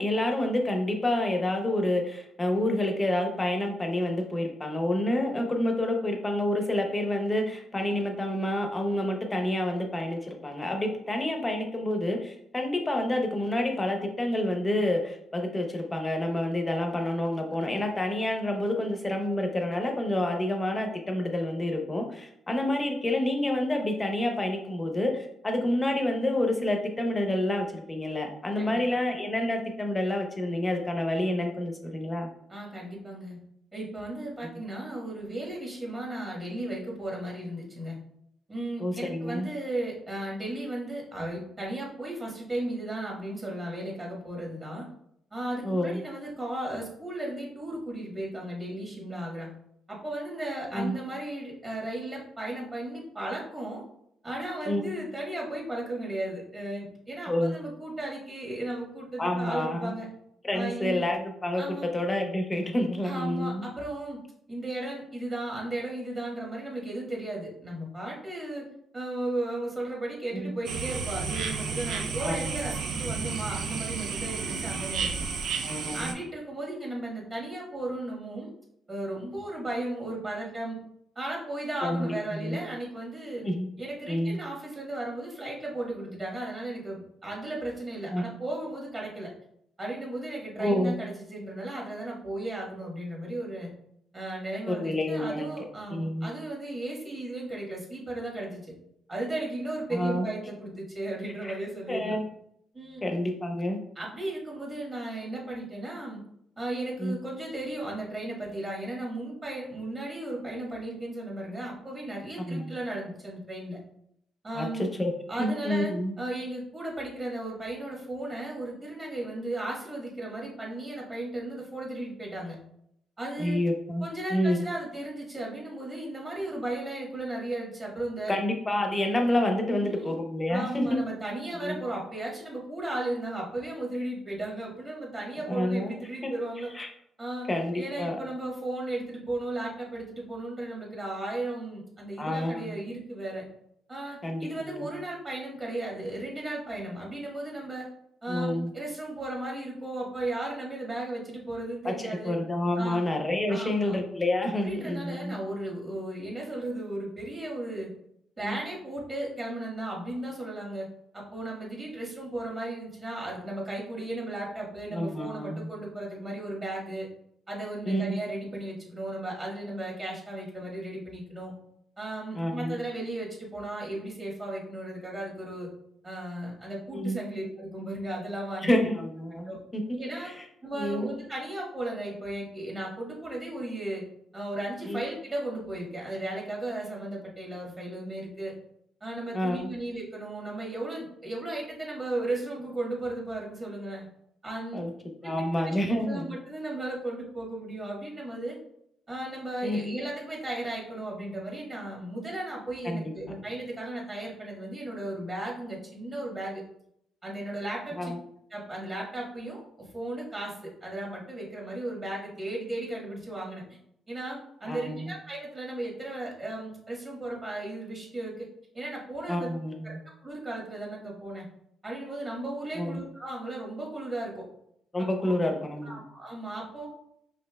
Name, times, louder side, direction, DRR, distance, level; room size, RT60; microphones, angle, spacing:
voice 1, 0.0-32.3 38.8-39.5 45.6-46.0 50.7-51.0 54.7-55.0 57.3-57.6 59.2-59.9 60.4-61.6 61.9-63.7 70.3-70.6 72.2-72.7 75.6-76.1 81.8-82.6 83.4-83.7 84.1-84.4 88.1-88.3 90.6-91.0 94.7-95.5 95.9-96.3 99.9-100.3 101.4-101.6 101.9-102.2 103.0-103.8 107.0-107.2 112.4-112.8 114.5-115.1 115.4-116.2 123.4-124.7 128.3-130.8 131.6-131.7 135.5-136.0 136.2-136.3 136.7-136.9 137.5-138.2 142.2-142.7 144.2-144.9 148.3-148.7 151.8-155.4 158.4-158.6 164.9-165.7 167.8-168.2 172.3-172.8 176.9-177.2 178.6-179.8 180.2-180.3 180.7-181.1 184.9-185.0 189.3-189.7 194.7-194.9 195.2-196.4 199.6-199.9 202.8-203.0 208.0-208.2 214.7-215.1 219.3-220.0 222.7-223.0 224.9-226.0, left 1 dB, 20° left, 3 dB, 0.8 m, -28 dB
voice 2, 32.5-33.4 33.7-38.0 38.5-44.9 45.3-49.5 49.9-53.8 54.2-60.1 60.5-61.0 61.6-61.9 63.0-64.2 64.5-68.6 68.9-75.3 75.9-78.5 78.9-80.8 81.1-83.5 83.8-89.3 89.8-93.7 94.1-98.7 99.1-102.1 102.7-103.0 103.9-106.2 106.6-113.8 114.4-114.8 115.3-122.6 123.2-123.6 124.0-128.5 129.7-130.1 130.5-136.7 137.2-137.5 137.7-143.4 143.9-147.9 148.2-152.3 152.8-153.0 153.5-153.9 154.6-157.9 158.4-160.9 161.1-167.1 167.5-171.5 172.0-175.7 176.0-178.8 179.4-179.6 179.9-180.3 180.6-184.0 184.3-188.5 189.0-194.1 194.4-194.8 195.2-198.6 199.1-206.6 207.2-208.1 208.5-213.6 214.1-218.5 218.7-219.5 219.8-219.9 220.2-221.4 221.8-224.4 225.0-225.3 225.8-226.9, right 1 dB, 25° right, -3 dB, 1.5 m, -35 dB
sound 1, 70.6-76.1, right 5 dB, 80° right, 0.6 m, -32 dB
5.2 x 2.8 x 2.3 m, 0.73 s
cardioid pair, 90°, 0 cm